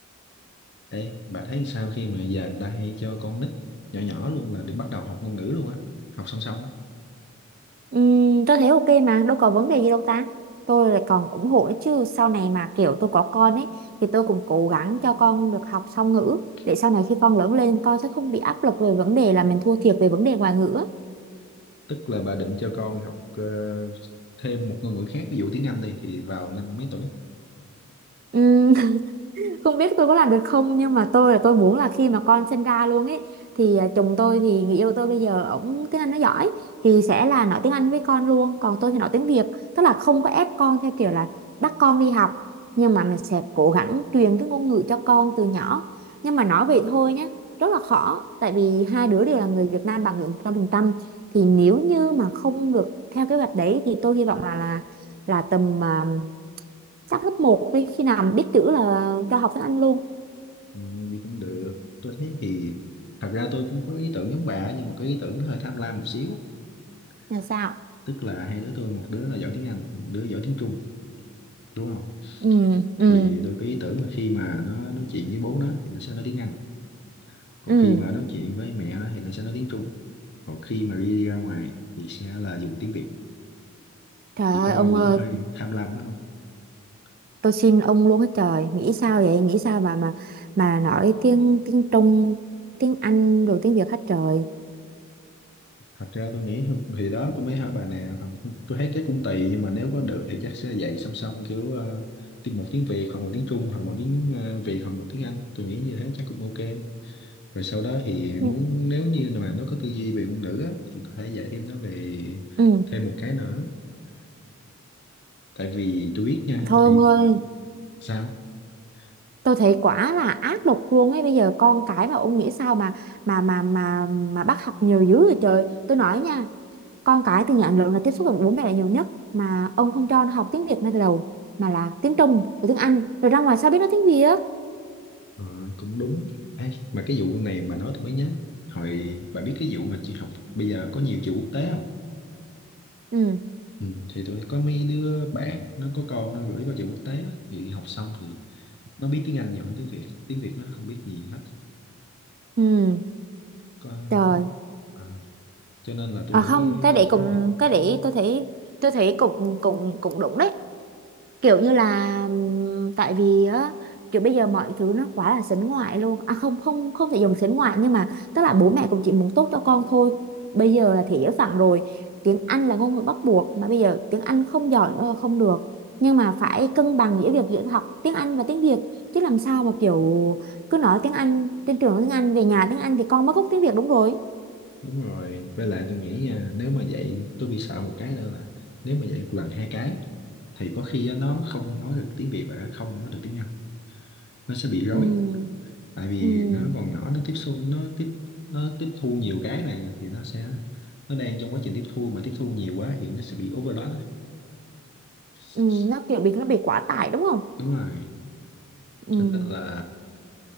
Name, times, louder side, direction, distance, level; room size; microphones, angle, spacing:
voice 1, 0.9-3.6 3.9-5.8 6.2-6.7 21.9-24.0 24.4-27.1 60.7-61.8 62.0-62.8 63.2-66.4 68.1-70.9 71.8-72.4 73.0-76.6 77.6-79.9 80.5-83.1 84.5-86.2 96.0-112.6 112.9-113.7 115.6-117.2 118.0-118.4 119.0-119.1 135.4-138.4 138.7-141.9 143.8-148.7 149.0-151.4 153.8-154.5 155.0-155.3 155.8-157.4 157.7-158.0 184.8-188.5 188.8-190.0 190.6-193.5 193.9-194.1 194.5-195.1 196.0-198.2 198.5-200.6 201.1-204.1 205.4-205.8 207.6-208.1 209.2-209.8, left 1 dB, 50° left, 0.8 m, -29 dB
voice 2, 7.9-10.3 10.7-13.7 14.0-20.9 28.3-29.1 29.4-33.2 33.6-41.3 41.6-42.4 42.8-45.9 46.2-51.0 51.3-54.8 55.3-56.3 57.1-60.1 67.3-67.8 72.4-73.4 77.7-78.1 84.4-85.4 87.4-92.4 92.8-94.5 108.4-108.5 112.6-113.0 116.7-117.4 119.4-126.5 127.1-131.3 131.6-134.5 143.1-143.5 152.6-153.1 154.1-154.5 156.3-158.5 158.8-160.6 161.4-163.8 164.1-170.2 170.5-171.9 172.2-175.7 176.0-180.5 180.7-184.2 194.9-195.5 196.2-196.7 205.6-207.5 209.1-209.5, right 5 dB, 45° right, 0.4 m, -20 dB
24.5 x 10.5 x 5.3 m
head